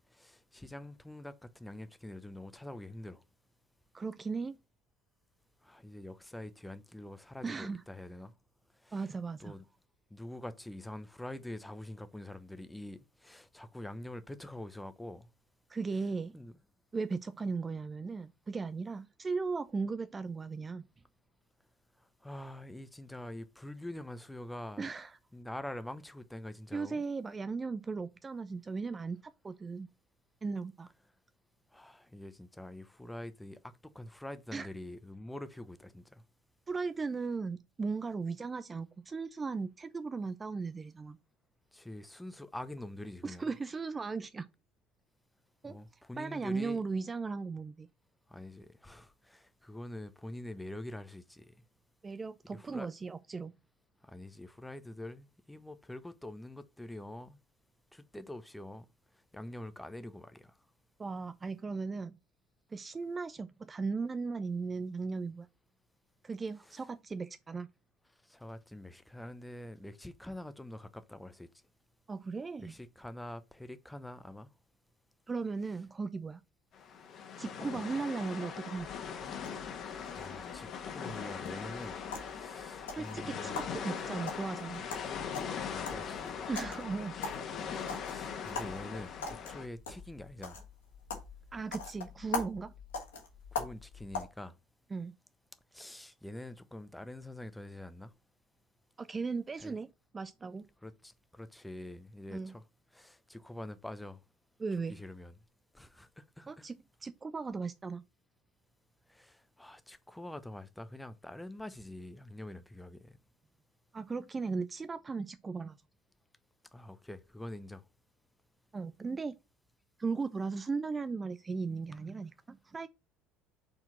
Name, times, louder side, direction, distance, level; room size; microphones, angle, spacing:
voice 1, 0.1-3.2 5.6-8.3 8.8-9.1 9.4-9.7 10.1-15.3 16.3-16.5 22.2-24.9 25.3-27.0 31.7-36.2 41.7-43.5 45.6-46.8 48.3-51.5 52.5-52.9 54.0-57.4 57.9-58.8 59.3-60.5 66.7-66.8 68.3-71.5 72.6-74.5 77.7-77.8 80.1-82.0 82.3-83.6 85.7-86.5 88.0-90.6 93.5-94.6 95.7-98.1 99.6-99.8 100.8-102.6 102.9-104.2 104.9-105.3 105.7-106.7 109.1-113.2 116.7-117.8, left 1 dB, 5° left, 0.8 m, -45 dB
voice 2, 3.9-4.6 7.4-7.8 8.9-9.6 15.7-16.3 16.9-20.8 24.8-25.2 26.7-29.9 30.4-30.9 34.5-34.7 36.7-41.2 43.2-44.5 45.6-45.8 46.2-47.9 52.0-53.5 61.0-62.1 62.7-65.5 66.2-67.7 72.1-72.7 75.3-76.4 77.4-79.1 82.9-84.8 86.5-87.2 91.5-92.7 94.9-95.1 99.0-100.6 102.3-102.5 104.6-105.0 106.5-108.0 113.9-115.8 118.7-119.4 120.0-122.9, right 4 dB, 20° right, 0.4 m, -37 dB
sound 1, 76.7-89.7, left 7 dB, 45° left, 1.4 m, -40 dB
sound 2, 78.8-94.3, left 4 dB, 75° left, 1.9 m, -43 dB
5.7 x 4.5 x 5.8 m
figure-of-eight pair, 65°, 0 cm